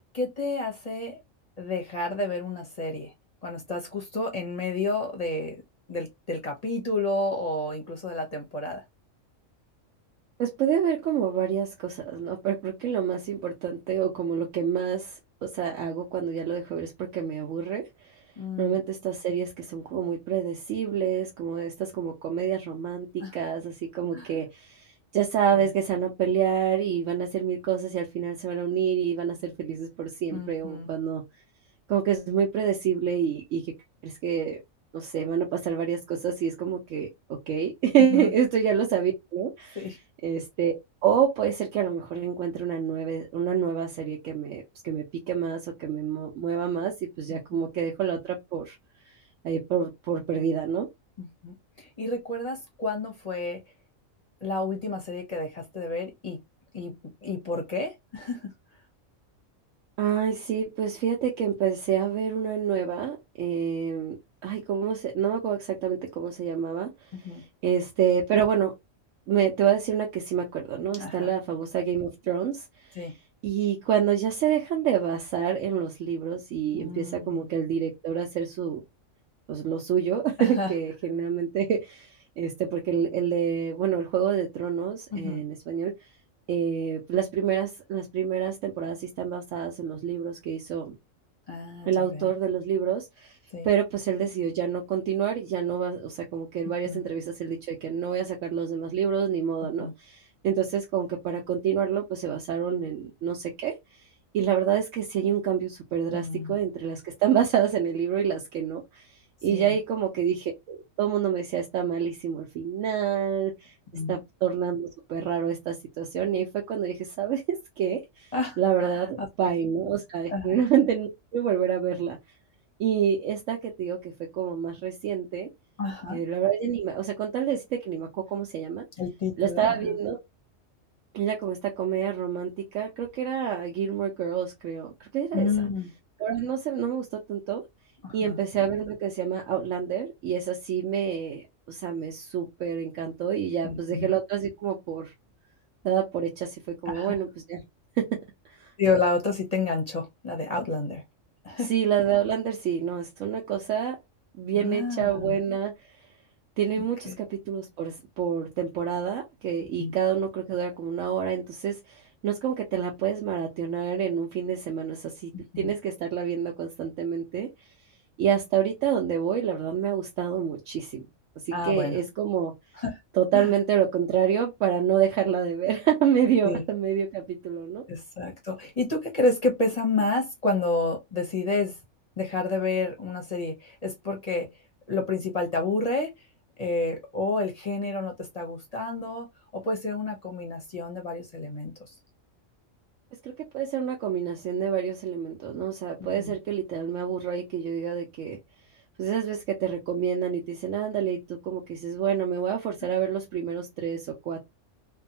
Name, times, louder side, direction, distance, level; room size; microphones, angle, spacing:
voice 1, 0.1-1.2 1.6-3.1 3.4-5.6 5.9-8.8 18.4-18.8 23.2-23.3 24.1-24.3 25.5-25.7 30.3-30.9 38.1-38.3 39.8-40.0 47.3-47.7 51.2-53.6 54.4-56.4 56.7-56.9 57.2-58.5 67.2-67.4 71.0-71.3 72.9-73.1 76.7-77.5 80.4-80.7 85.1-85.4 91.5-92.3 93.5-93.7 96.8-97.0 99.8-99.9 106.1-106.6 109.5-109.8 113.9-114.1 118.3-119.3 120.3-120.6 125.8-126.2 129.0-130.0 135.3-135.9 138.0-138.4 143.6-144.1 146.9-147.1 148.8-151.0 151.4-151.7 154.6-155.4 157.1-157.2 159.8-159.9 165.5-165.7 171.5-172.0 172.8-173.0 173.3-173.5 176.4-176.6 177.9-181.7 182.2-184.5 184.9-186.1 186.6-189.3 189.5-191.9 196.0-196.4, left 3 dB, 40° left, 0.6 m, -30 dB
voice 2, 10.4-15.1 15.4-17.8 18.6-24.7 25.1-31.2 31.9-33.6 34.0-34.6 34.9-37.1 37.5-39.8 40.2-40.7 41.0-48.8 49.4-50.9 60.0-64.2 64.4-66.9 67.6-68.7 69.3-72.6 73.4-78.8 79.5-82.1 82.4-85.9 86.5-90.9 91.9-93.3 93.6-100.2 100.4-103.7 104.3-108.8 109.4-113.7 114.1-118.0 118.6-122.2 122.8-125.5 126.1-128.9 129.4-130.2 131.1-135.5 136.2-137.6 138.1-141.4 141.7-145.1 145.8-147.6 148.0-148.2 151.7-154.0 154.4-155.7 156.6-161.8 162.2-165.3 165.6-167.5 168.2-171.0 171.6-172.5 173.1-177.8 193.2-198.4 199.0-204.5, right 8 dB, 75° right, 0.9 m, -27 dB
2.6 x 2.2 x 2.6 m
omnidirectional pair, 1.3 m